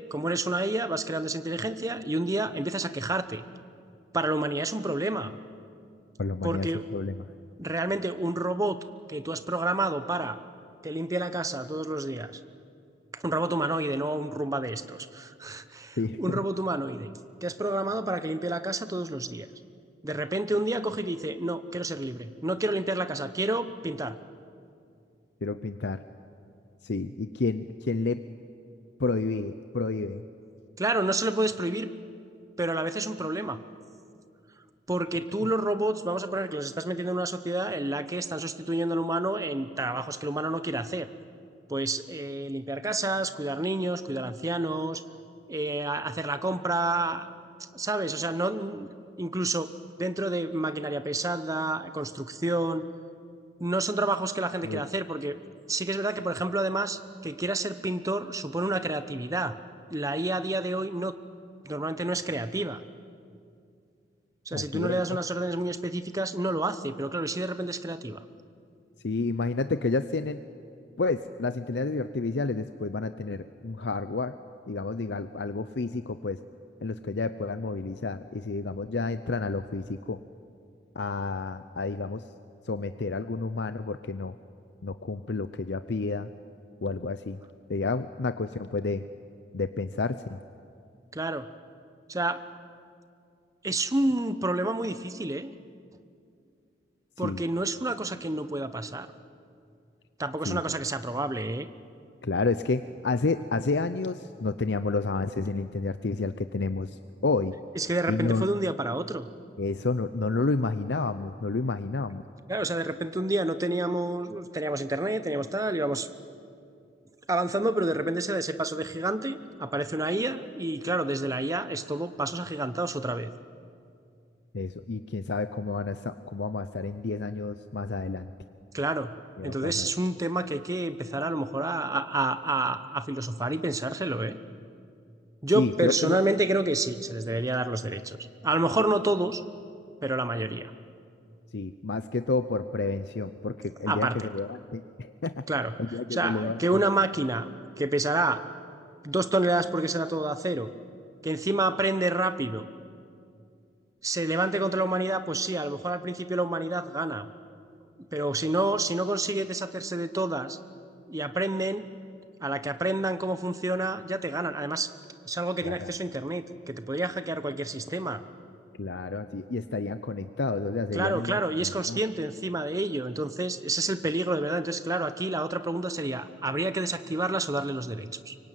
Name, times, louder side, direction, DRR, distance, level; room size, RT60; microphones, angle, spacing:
voice 1, 0.1-3.4 4.1-5.3 6.4-6.9 7.6-8.8 9.1-10.4 10.8-12.3 13.1-17.1 17.4-19.5 20.0-24.2 30.8-31.9 32.6-33.6 34.9-41.1 41.7-45.0 45.5-47.3 47.7-48.9 49.2-49.7 50.0-52.9 53.6-55.4 55.7-59.5 59.9-61.1 61.6-62.8 64.5-68.2 91.1-91.5 92.1-92.4 93.6-95.5 97.2-99.1 100.2-101.7 107.8-109.3 112.5-116.1 117.3-123.3 128.7-129.1 129.4-134.4 135.4-139.4 140.0-140.7 143.9-144.2 145.5-147.5 147.8-148.4 149.0-150.7 151.2-152.6 154.0-157.3 158.1-160.6 161.1-161.8 162.4-164.9 165.2-168.2 170.9-178.3, right 2 dB, 20° right, 11 dB, 0.9 m, -29 dB
voice 2, 6.2-7.2 16.0-16.4 25.4-26.0 26.8-28.2 29.0-30.2 54.6-54.8 64.5-65.2 69.0-70.4 71.0-74.3 74.7-76.4 76.8-80.2 81.0-82.2 82.6-84.3 84.8-86.3 86.8-87.4 87.7-89.0 89.5-90.4 97.2-97.4 100.4-100.8 102.2-107.5 108.1-108.5 109.6-112.2 124.5-128.3 129.4-129.9 135.5-136.2 141.5-145.4 145.8-146.6 165.6-165.9 168.8-172.0, left 3 dB, 75° left, 11 dB, 0.6 m, -30 dB
24.0 x 24.0 x 9.2 m, 2.4 s
head